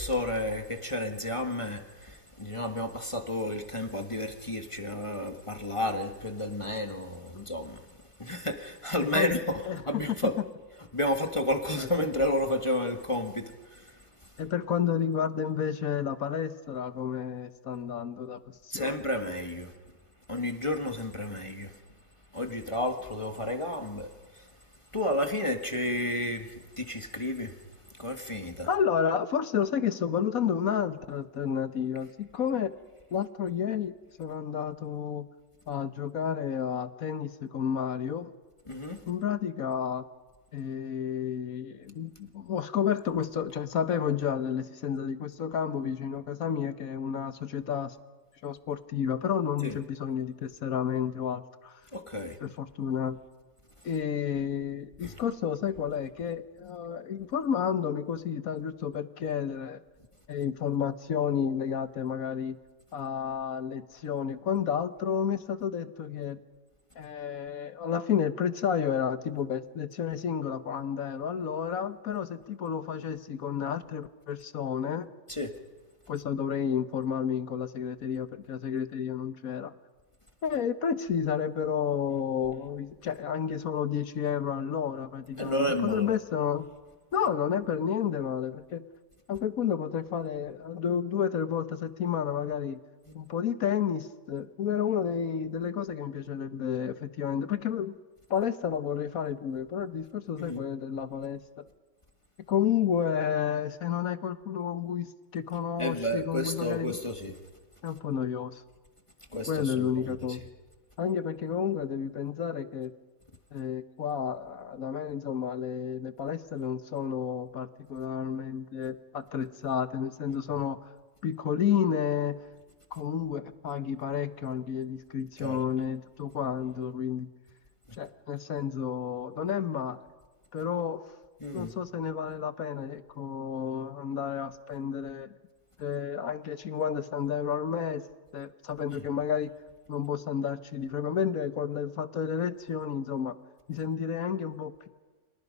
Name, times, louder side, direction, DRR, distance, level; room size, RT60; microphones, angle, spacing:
voice 1, 0.0-7.8 8.2-10.3 10.9-14.0 18.7-19.7 20.3-21.7 22.3-24.5 24.9-27.6 27.9-28.7 38.7-39.0 49.6-49.8 51.9-52.4 55.0-55.2 75.3-75.5 85.4-86.1 100.4-100.6 105.8-107.4 109.3-110.1 125.4-125.6 131.4-131.7 138.9-139.0, left 1 dB, 20° left, 5 dB, 1.5 m, -31 dB
voice 2, 14.4-18.9 28.7-32.7 33.1-33.9 34.2-35.3 35.7-38.3 39.1-40.0 40.5-48.0 48.4-51.8 52.4-53.2 53.8-59.8 60.3-62.6 62.9-66.4 67.0-75.1 76.1-79.7 80.4-86.7 87.1-88.8 89.3-92.8 93.1-98.0 98.3-101.4 102.5-107.0 107.8-108.6 109.5-110.4 111.0-112.9 113.5-120.8 121.2-122.4 122.9-127.3 128.0-130.0 130.5-131.0 131.5-135.3 135.8-138.0 138.3-139.5 139.9-143.4 143.7-144.9, left 8 dB, 55° left, 12 dB, 1.3 m, -31 dB
29.5 x 26.0 x 5.4 m, 1.4 s
omnidirectional pair, 2.0 m